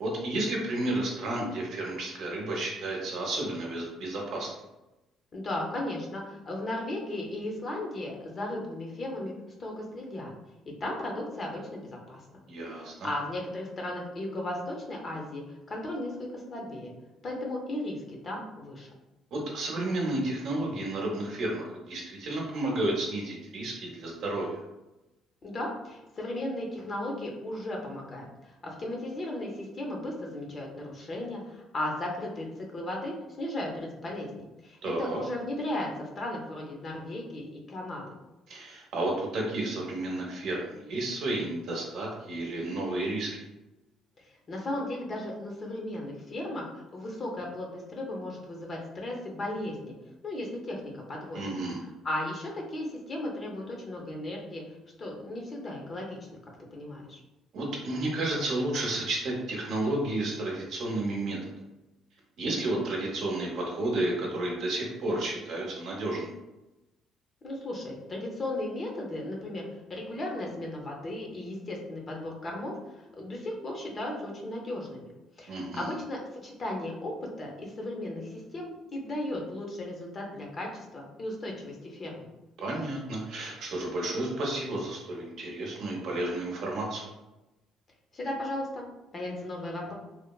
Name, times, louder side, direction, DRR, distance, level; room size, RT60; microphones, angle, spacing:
voice 1, 0.0-4.5 12.5-13.1 19.3-24.6 34.8-35.2 38.5-43.4 51.3-51.8 57.5-61.5 62.4-66.3 75.5-75.9 82.6-87.1, right 2 dB, 65° right, -2 dB, 0.7 m, -32 dB
voice 2, 5.3-9.3 9.6-10.3 10.8-12.2 12.7-16.9 17.2-18.9 25.4-32.5 32.7-38.2 44.2-49.9 50.2-51.4 52.0-56.2 56.7-57.2 67.4-75.1 75.4-82.3 88.1-88.9 89.1-89.9, left 1 dB, 30° left, 0 dB, 0.6 m, -36 dB
3.1 x 2.0 x 2.2 m, 1.0 s
cardioid pair, 135°, 0 cm